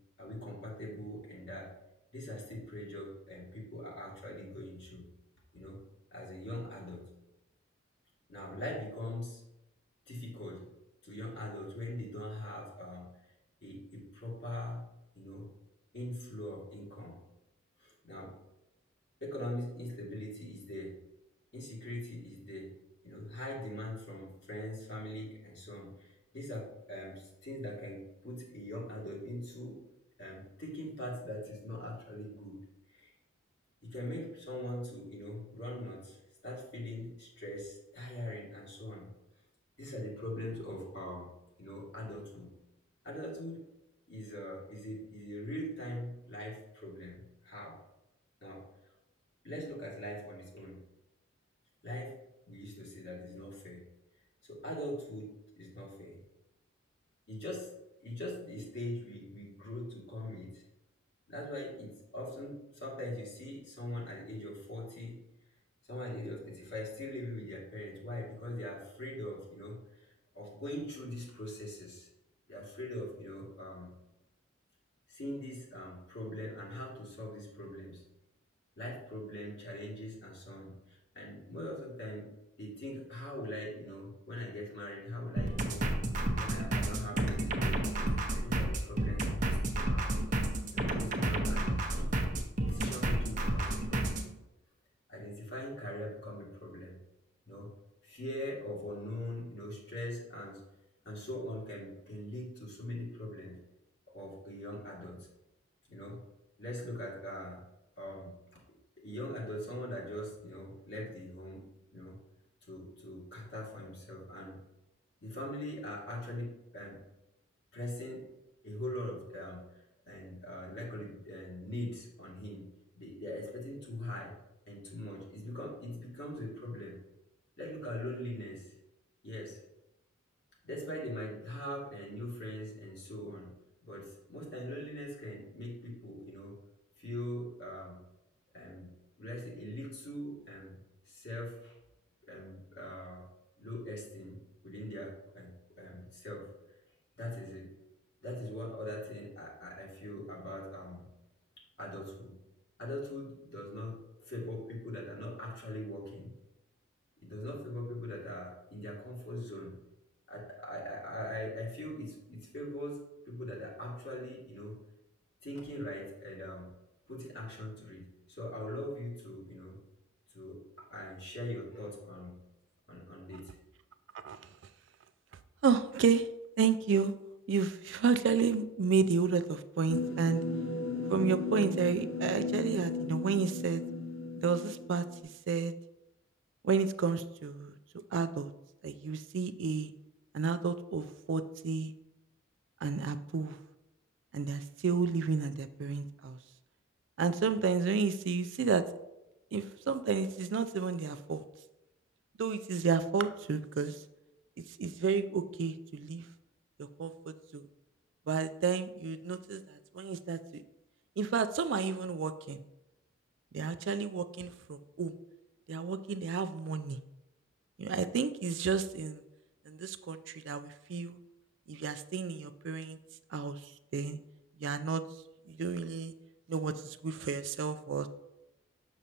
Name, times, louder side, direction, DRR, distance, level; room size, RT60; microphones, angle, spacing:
voice 1, 0.2-1.7 2.1-5.1 5.5-5.8 6.1-7.1 8.3-9.4 10.1-10.7 11.0-13.1 13.6-14.8 15.1-15.5 15.9-17.2 17.8-18.3 19.2-20.9 21.5-22.7 23.0-29.8 30.2-32.6 32.9-33.1 33.8-36.2 36.4-39.1 39.8-41.3 41.6-42.5 43.0-43.6 44.1-47.8 48.4-48.6 49.4-50.8 51.8-52.2 52.5-53.8 54.5-55.3 55.6-56.2 57.3-57.7 58.0-60.6 61.3-65.2 65.9-70.1 70.3-72.1 72.5-73.9 75.1-78.0 78.8-82.3 82.6-85.8 86.4-87.9 88.4-90.1 90.7-92.1 92.7-94.3 95.1-97.0 97.5-97.7 98.0-100.6 101.0-103.6 104.1-105.2 105.9-106.2 106.6-107.6 108.0-108.3 109.0-111.7 111.9-112.2 112.7-114.6 115.2-117.0 117.7-118.2 118.6-122.7 122.9-124.4 124.7-127.0 127.6-128.8 129.2-129.6 130.6-133.5 133.8-136.5 137.0-138.0 138.5-138.9 139.2-140.8 141.1-141.8 142.2-143.3 143.6-146.5 147.1-147.7 148.2-151.1 151.8-152.4 152.8-156.3 157.2-159.8 160.3-164.8 165.4-166.7 167.1-169.8 170.3-172.4 172.9-173.6, left 1 dB, 55° left, -4 dB, 2.1 m, -42 dB
sound 1, 85.4-94.3, right 1 dB, 40° right, 0.8 m, -31 dB
voice 2, 175.6-176.3 176.6-177.1 177.5-180.4 181.1-183.8 184.4-185.1 185.5-185.7 186.6-187.8 188.1-188.5 188.8-189.9 190.3-191.9 192.8-193.6 194.3-196.4 197.2-198.8 199.5-201.4 202.4-204.0 204.8-206.2 206.8-207.6 208.3-210.6 211.2-212.6 213.5-215.1 215.7-217.0 217.8-219.2 219.7-221.2 221.7-223.0 223.3-223.6 223.9-224.2 224.6-225.0 225.5-226.1 226.5-228.1, right 5 dB, 70° right, 12 dB, 0.4 m, -31 dB
sound 2, 179.9-185.2, left 2 dB, 85° left, 0.9 m, -35 dB
6.7 x 6.2 x 2.8 m, 0.92 s
head